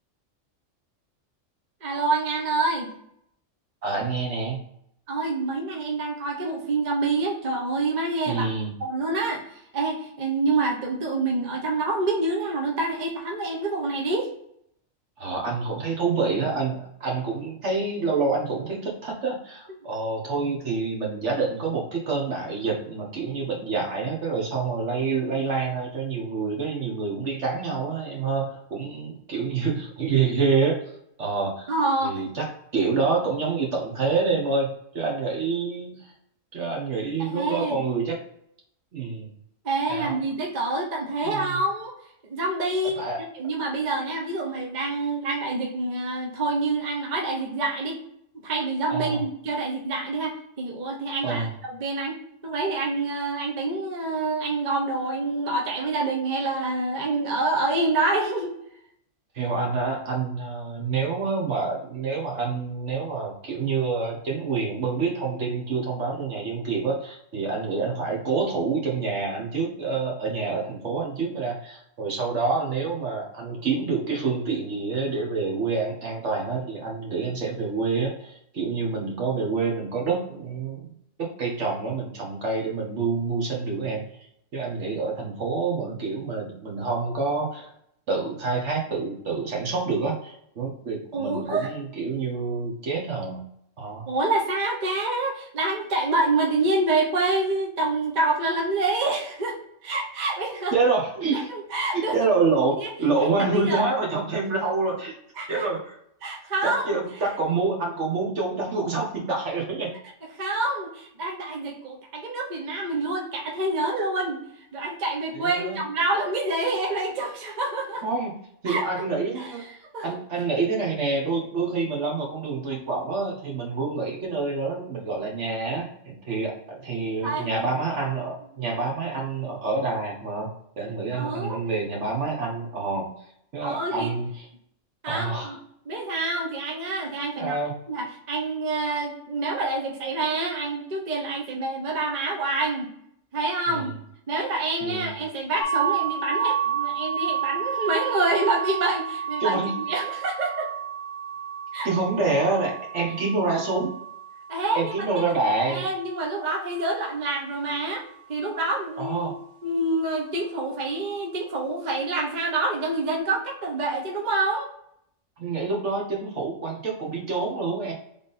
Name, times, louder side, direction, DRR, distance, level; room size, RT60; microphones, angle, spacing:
voice 1, 1.8-2.9 5.1-8.4 8.8-14.3 31.7-32.2 37.2-37.8 39.6-42.0 42.2-43.0 43.3-48.0 48.4-58.5 91.1-91.7 94.1-99.6 99.8-100.8 101.3-102.3 102.8-102.9 103.2-103.8 105.4-105.7 106.2-106.9 110.3-114.4 114.7-118.0 118.7-119.0 119.4-119.5 119.9-120.1 127.2-127.5 131.1-131.6 133.6-134.1 135.0-135.6 135.9-137.6 137.9-142.9 143.3-143.9 144.3-149.6 149.9-150.7 151.7-151.9 154.5-155.2 155.7-158.0 158.3-159.3 159.6-164.7, right 2 dB, 40° right, 0 dB, 0.9 m, -27 dB
voice 2, 3.8-4.6 8.3-8.7 15.2-30.8 31.2-31.7 32.0-36.1 36.5-38.2 38.9-39.3 39.9-40.2 41.2-41.6 43.0-43.2 48.9-49.2 51.2-51.5 59.3-80.9 81.2-84.1 84.5-87.7 88.1-93.4 93.8-94.1 100.7-101.4 101.9-105.1 105.5-105.9 106.6-109.9 115.3-115.8 118.0-118.3 118.6-119.6 120.0-133.1 133.5-134.5 135.1-135.6 137.4-137.7 143.7-143.9 144.8-145.1 149.4-149.7 151.8-153.9 154.7-155.9 159.0-159.3 165.4-167.9, right 4 dB, 65° right, 0 dB, 1.4 m, -27 dB
sound 1, 145.6-157.3, right 7 dB, 40° left, 0.9 m, -31 dB
3.6 x 3.6 x 4.0 m, 0.72 s
omnidirectional pair, 1.3 m